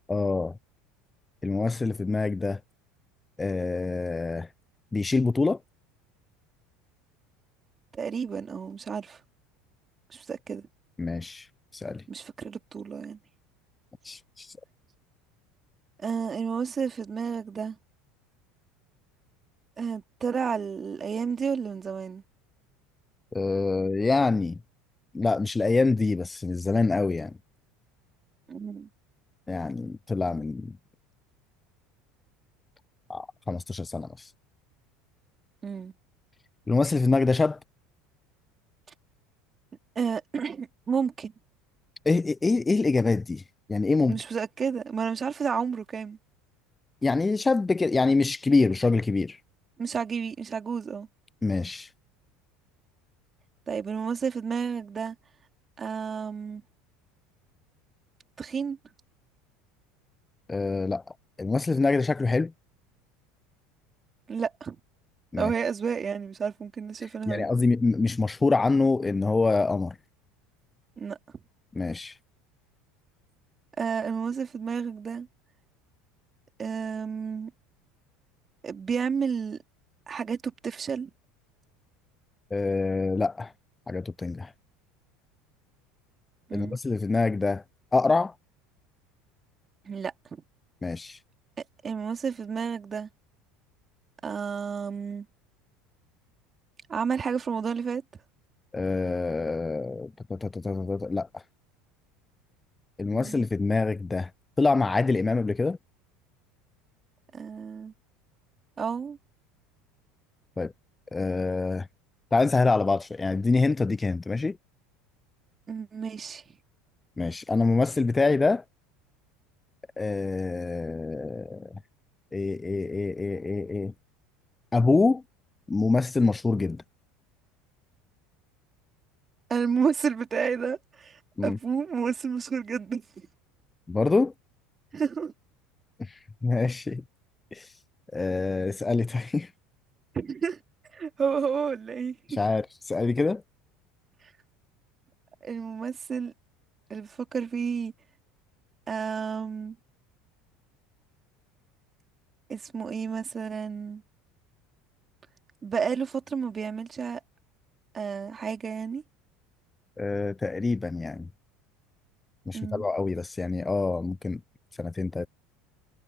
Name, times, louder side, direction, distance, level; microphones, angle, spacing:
voice 1, 0.1-0.6 1.4-2.6 3.4-4.5 4.9-5.6 11.0-11.5 11.7-12.0 14.0-14.5 23.3-24.6 25.1-27.3 29.5-30.7 33.1-34.3 36.7-37.6 42.1-43.4 43.7-44.2 47.0-49.4 51.4-51.9 60.5-61.0 61.4-62.5 65.3-65.5 67.0-70.0 71.7-72.2 82.5-83.5 83.9-84.5 86.5-87.6 87.9-88.3 90.8-91.2 98.7-101.4 103.0-104.3 104.6-105.8 110.6-110.7 111.1-111.9 112.3-114.6 117.2-118.6 120.0-121.8 122.3-123.9 124.7-125.2 125.7-126.8 131.4-131.6 133.9-134.3 136.0-137.0 137.5-137.7 138.1-139.5 142.3-143.4 160.0-161.3 162.5-164.4 164.8-165.3, left 3 dB, 15° left, 0.7 m, -25 dB
voice 2, 7.9-9.2 10.1-10.6 12.1-13.2 16.0-17.8 19.8-22.2 28.5-28.9 35.6-35.9 39.9-41.3 44.1-46.2 49.8-51.1 53.7-55.1 55.8-56.6 58.4-58.8 64.3-64.8 65.4-67.5 71.0-71.2 73.8-75.3 76.6-77.5 78.6-79.6 80.1-81.1 86.5-86.8 89.8-90.4 91.8-93.1 94.2-95.3 96.9-98.0 103.1-103.4 107.3-107.9 108.8-109.2 115.7-116.4 129.5-133.3 134.9-135.3 140.1-140.6 140.9-142.4 145.4-146.3 146.9-147.9 148.9-149.8 152.5-154.0 155.6-157.2 157.9-159.0 162.5-162.8, right 6 dB, 25° right, 2.9 m, -31 dB
figure-of-eight pair, 70°, 0 cm